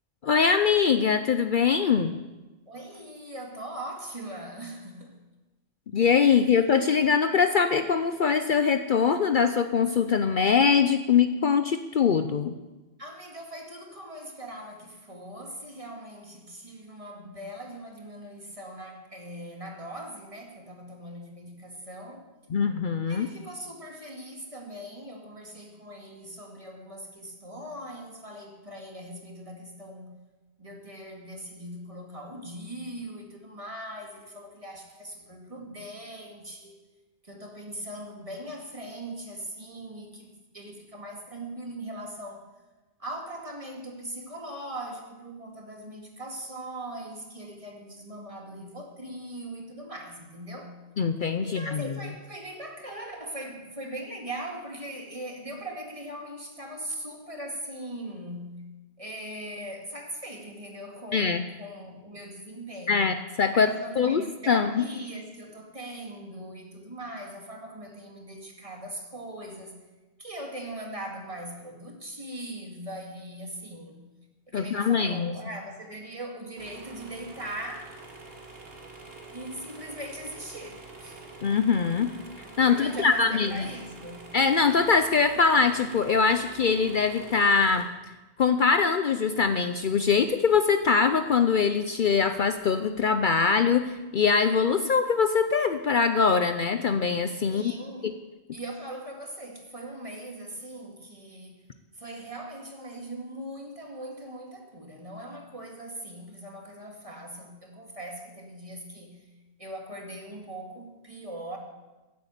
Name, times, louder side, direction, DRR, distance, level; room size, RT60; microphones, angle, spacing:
voice 1, 0.2-2.1 5.9-12.5 22.5-23.3 51.0-51.9 61.1-61.4 62.9-63.7 64.0-64.9 74.5-75.3 81.4-82.1 82.6-83.7 84.3-87.8 88.4-97.7 98.0-98.1, left 6 dB, 55° left, 9 dB, 0.7 m, -23 dB
voice 2, 2.7-5.2 13.0-22.3 23.1-30.2 30.6-36.8 37.2-42.5 43.0-50.7 51.4-58.6 59.0-63.2 63.5-69.8 70.2-74.0 74.5-78.0 79.3-81.2 82.6-84.3 97.5-98.2 98.5-101.7 101.9-109.2 109.6-111.6, right 1 dB, 30° right, 1 dB, 2.3 m, -40 dB
sound 1, 76.6-87.8, right 3 dB, 65° right, 2.3 m, -46 dB
14.5 x 8.4 x 8.2 m, 1.1 s
omnidirectional pair, 1.1 m